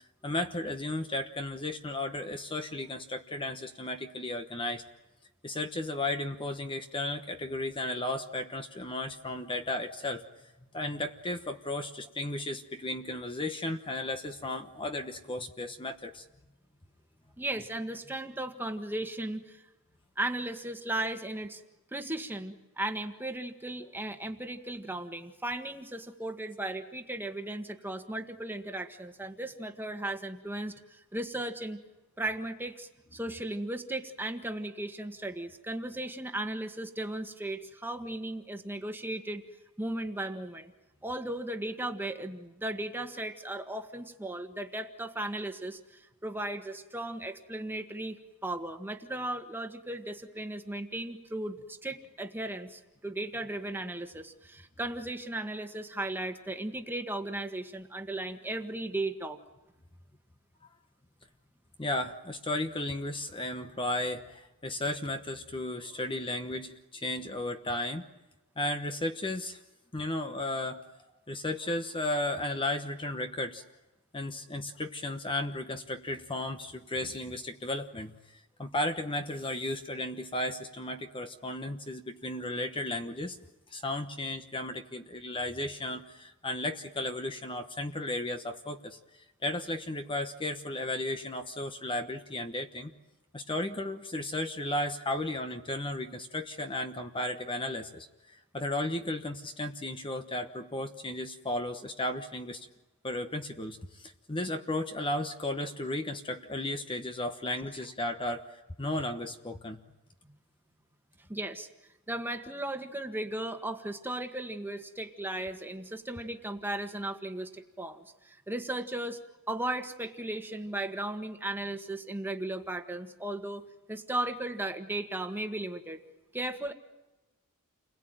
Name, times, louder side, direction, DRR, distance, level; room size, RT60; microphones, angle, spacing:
voice 1, 0.2-4.8 5.4-10.2 10.7-16.2 61.8-68.0 68.6-69.6 69.9-70.8 71.3-73.6 74.1-78.1 78.6-83.4 83.7-89.0 89.4-92.9 93.3-98.1 98.5-102.7 103.0-108.4 108.8-109.8, left 1 dB, 25° left, 6 dB, 1.2 m, -34 dB
voice 2, 17.4-19.6 20.2-21.6 21.9-31.8 32.2-39.4 39.8-40.7 41.0-59.4 111.3-111.7 112.1-119.2 119.5-123.6 123.9-126.0 126.3-126.7, right 1 dB, 10° right, 6 dB, 1.7 m, -36 dB
30.0 x 21.5 x 9.2 m, 1.1 s
head